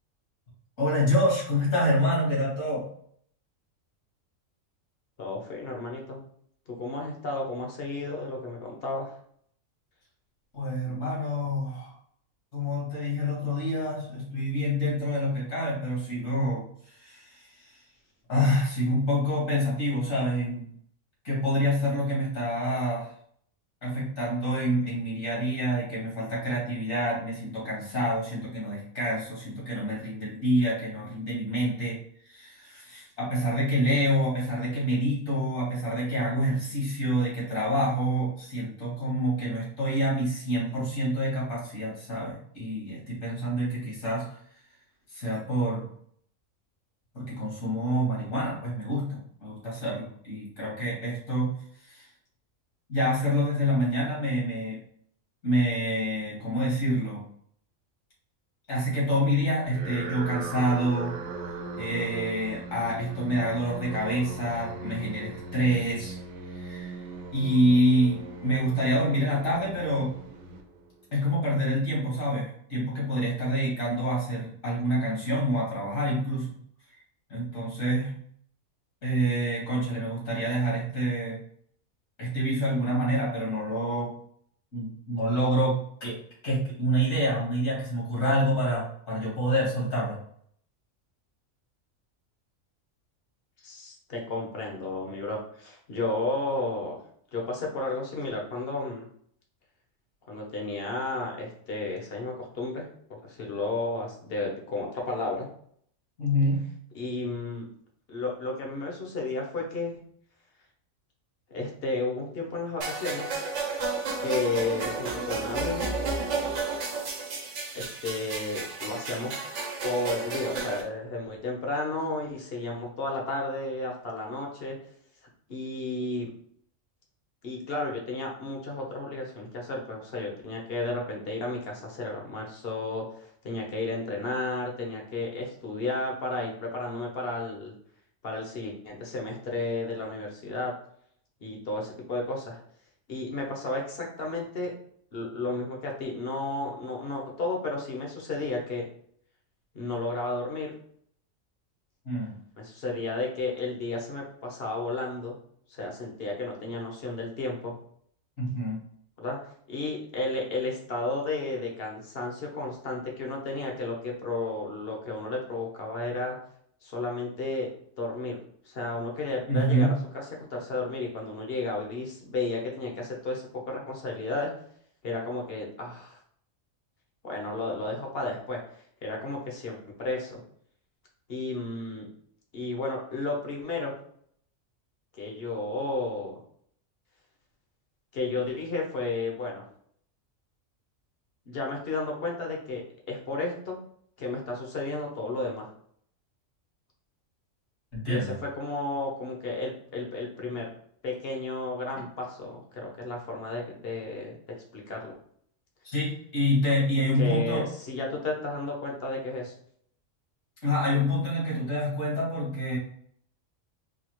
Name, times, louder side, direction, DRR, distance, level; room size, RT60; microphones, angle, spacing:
voice 1, 0.8-2.8 10.5-11.9 12.5-17.8 18.3-20.7 21.2-23.1 23.8-32.0 32.2-44.3 45.1-45.9 47.1-51.5 51.8-52.1 52.9-54.8 55.4-57.2 58.7-61.2 61.8-66.2 66.5-66.9 67.3-70.2 71.1-76.5 77.3-78.1 79.0-81.4 82.2-84.1 84.7-86.2 86.4-90.2 106.2-106.7 152.1-152.4 158.4-158.8 169.5-170.0 197.9-198.4 205.8-207.7 210.6-212.8, equal, 70° left, -5 dB, 2.0 m, -27 dB
voice 2, 5.2-6.2 6.7-9.1 93.6-97.0 97.3-99.1 100.3-105.5 106.9-107.6 108.1-110.0 111.5-113.4 114.2-115.9 117.7-119.4 119.8-124.8 125.5-126.3 127.4-137.7 138.2-140.7 141.4-142.6 143.1-144.7 145.1-148.8 149.7-150.8 152.6-155.4 155.7-157.7 159.2-159.4 159.7-166.4 166.8-167.7 168.0-168.4 168.6-170.2 170.5-174.5 175.0-176.2 177.2-178.6 179.0-180.4 181.3-182.1 182.5-183.9 185.1-186.4 188.1-189.6 191.5-192.8 193.1-193.8 194.2-195.7 198.1-200.7 201.0-204.3 204.7-205.1 207.2-209.5, left 2 dB, 50° left, 0 dB, 1.0 m, -32 dB
sound 1, 59.6-71.1, right 3 dB, 85° right, 1.0 m, -39 dB
sound 2, 112.8-120.8, right 3 dB, 65° right, 1.1 m, -32 dB
4.1 x 2.4 x 3.0 m, 0.63 s
omnidirectional pair, 1.4 m